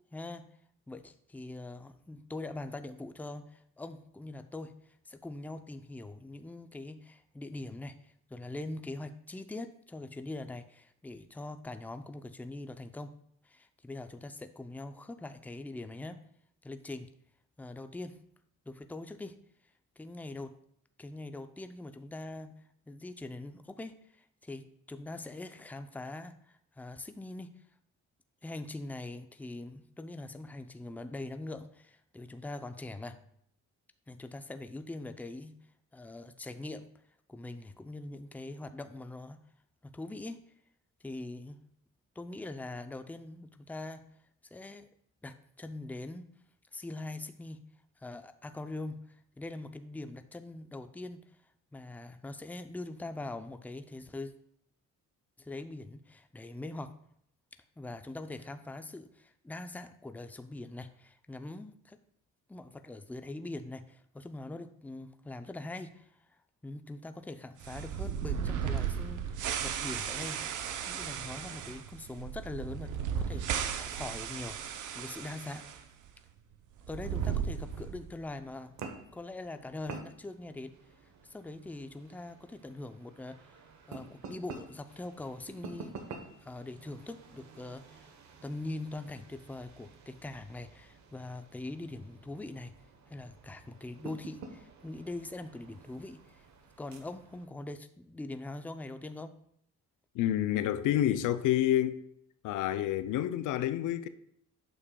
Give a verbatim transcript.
Ha, vậy thì ờ, tôi đã bàn ra nhiệm vụ cho ông cũng như là tôi sẽ cùng nhau tìm hiểu những cái địa điểm này rồi là lên kế hoạch chi tiết cho cái chuyến đi lần này để cho cả nhóm có một cái chuyến đi nó thành công. Thì bây giờ chúng ta sẽ cùng nhau khớp lại cái địa điểm này nhé. Cái lịch trình Ờ, đầu tiên đối với tôi trước đi. Cái ngày đầu cái ngày đầu tiên khi mà chúng ta di chuyển đến Úc ấy thì chúng ta sẽ khám phá uh, Sydney đi. Cái hành trình này thì tôi nghĩ là sẽ một hành trình mà đầy năng lượng, tại vì chúng ta còn trẻ mà, nên chúng ta sẽ phải ưu tiên về cái ờ, trải nghiệm của mình này, cũng như những cái hoạt động mà nó nó thú vị ấy. Thì tôi nghĩ là đầu tiên chúng ta sẽ đặt chân đến Sea Life Sydney ờ, Aquarium. Thì đây là một cái điểm đặt chân đầu tiên mà nó sẽ đưa chúng ta vào một cái thế giới dưới đáy biển đầy mê hoặc, và chúng ta có thể khám phá sự đa dạng của đời sống biển này, ngắm các mọi vật ở dưới đáy biển này. Nói chung là nó được ừ, làm rất là hay. Ừ, chúng ta có thể khám phá được hơn bảy trăm cái loài sinh vật biển tại đây. Như là nó là một cái con số nó rất là lớn, và chúng ta có thể hỏi được nhiều về sự đa dạng. Ở đây chúng ta có thể gặp gỡ được cái loài mà có lẽ là cả đời đã chưa nghe đến. Sau đấy thì chúng ta có thể tận hưởng một, ờ, ờ, một đi bộ dọc theo cầu Sydney ờ, để thưởng thức được ờ, tầm nhìn toàn cảnh tuyệt vời của cái cảng này và cái địa điểm thú vị này, hay là cả một cái đô thị. Tôi nghĩ đây sẽ là một cái địa điểm thú vị. Còn ông ông có đề, địa điểm nào cho ngày đầu tiên không? Ừ, ngày đầu tiên thì sau khi à, nhóm chúng ta đến với cái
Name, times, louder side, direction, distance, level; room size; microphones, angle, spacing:
voice 1, 0.1-0.5 0.9-4.7 5.1-13.1 13.4-16.2 16.6-17.1 17.6-18.1 18.7-19.4 20.0-20.5 21.0-22.5 22.9-27.5 28.4-33.2 34.1-35.6 35.9-36.9 37.3-39.4 39.8-40.4 41.0-41.6 42.2-44.1 44.5-44.9 45.2-46.2 46.7-47.6 48.0-51.2 51.7-54.3 55.4-56.9 57.8-62.0 62.5-66.1 66.6-70.4 70.8-73.5 73.7-75.7 76.9-78.7 79.1-80.7 81.2-86.0 86.4-88.1 88.4-92.7 93.1-96.5 96.8-99.4, left 2 dB, 5° left, 0.5 m, -42 dB
sound 1, 67.6-75.8 76.1-76.2 76.8-78.2, right 8 dB, 80° right, 0.7 m, -35 dB
sound 2, 78.4-97.5, right 4 dB, 65° right, 1.1 m, -50 dB
voice 2, 100.1-102.0 102.4-104.1, left 12 dB, 80° left, 0.5 m, -28 dB
8.7 x 6.6 x 2.2 m
cardioid pair, 90°, 30 cm